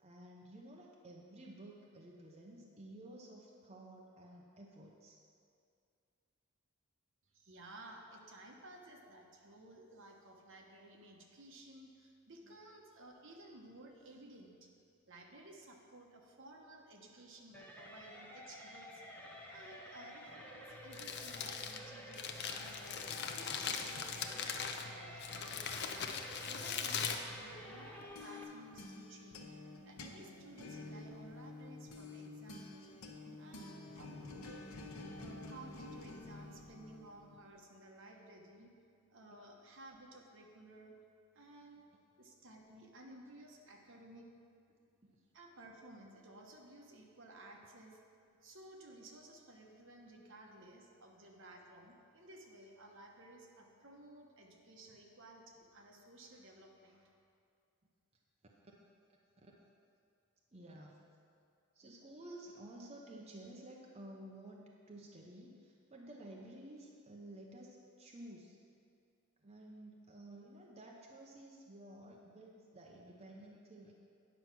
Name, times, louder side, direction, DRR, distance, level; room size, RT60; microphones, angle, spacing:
voice 1, 0.0-5.2 12.4-12.6 29.3-29.4 33.4-34.2 59.4-59.5 60.5-61.1 61.7-68.6 69.4-73.9, right 1 dB, 30° right, -2 dB, 0.8 m, -53 dB
voice 2, 7.3-14.7 15.1-19.0 19.5-26.1 26.4-29.4 29.8-33.0 33.4-34.6 35.1-38.7 39.1-40.9 41.3-41.9 42.2-44.3 45.3-48.0 48.4-57.2, right 1 dB, 60° right, 1 dB, 1.1 m, -56 dB
sound 1, 17.5-28.4, equal, 5° left, 0.9 m, -52 dB
Crumpling crinkling, 20.7-28.0, left 6 dB, 50° left, 0.6 m, -41 dB
sound 2, 27.8-37.5, left 2 dB, 85° left, 0.9 m, -50 dB
9.5 x 5.7 x 6.0 m, 2.3 s
head